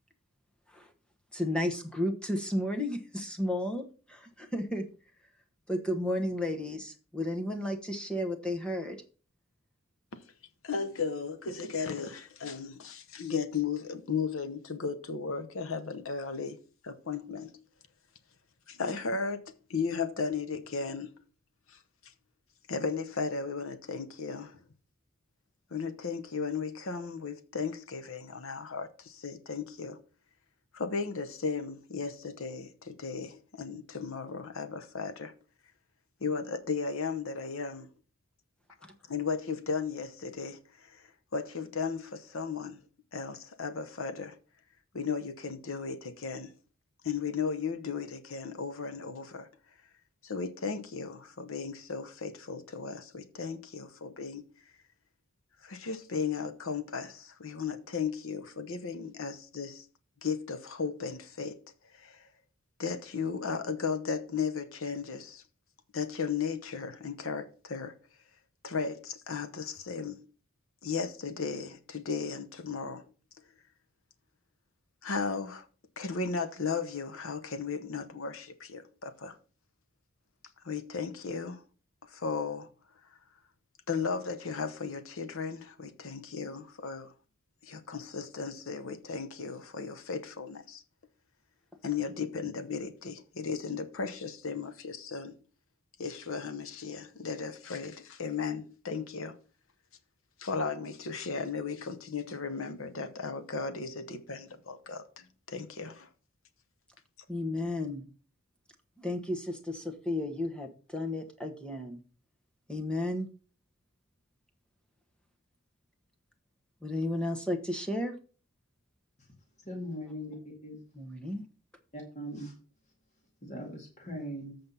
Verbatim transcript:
It's a nice group this morning, small. But good morning, ladies. Would anyone like to share what they heard? I'll go because I gotta um, get move, moving to go to work. I have an early appointment. I heard you have done it again. Heavenly Father, we want to thank you. We want to thank you, and we come with thanksgiving on our heart to say thank you for being the same yesterday, today, and tomorrow. Abba Father, you are the, the I am that I am. And what you've done yesterday, what you've done for someone else, Abba Father, we know you can do it again. And we know you do it again over and over. So we thank you for being so faithful to us. We thank you for being, for just being our compass. We want to thank you for giving us this gift of hope and faith, that you are a God that never changes, that your nature and character traits are the same yesterday, today, and tomorrow. How can we not love you? How can we not worship you, Papa? We thank you for the love that you have for your children. We thank you for your consistency. We thank you for your faithfulness and your dependability. It is in the precious name of your Son, Yeshua HaMashiach, that I've prayed. Amen. Thank you for allowing me to share. May we continue to remember that our God is a dependable God. Thank you. Amen. Thank you, Sister Sophia. You have done it again. Amen. Would anyone else like to share? Good morning. Good morning. Um, as I was praying,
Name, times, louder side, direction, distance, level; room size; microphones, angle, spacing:
voice 1, 1.3-4.8 5.7-9.0 38.8-38.9 107.3-108.0 109.0-112.0 112.7-113.3 116.8-118.2 120.9-121.4, left 1 dB, 5° left, 1.1 m, -33 dB
voice 2, 10.6-16.6 16.8-17.5 18.7-19.4 19.7-21.1 21.7-22.1 22.7-24.6 25.7-30.0 30.7-35.3 36.2-37.9 39.1-42.8 43.1-44.4 44.9-46.5 47.0-49.5 50.2-54.4 55.6-59.8 60.2-61.6 61.9-62.3 62.8-65.4 65.9-67.9 68.6-70.2 70.8-73.0 75.0-75.7 76.0-79.4 80.6-81.6 82.1-82.7 83.9-87.1 87.6-90.8 91.8-95.3 96.0-99.3 100.4-106.1, left 5 dB, 65° left, 0.9 m, -35 dB
voice 3, 119.6-120.8 121.9-122.5 123.4-124.5, equal, 30° left, 2.1 m, -40 dB
7.9 x 5.2 x 5.6 m
head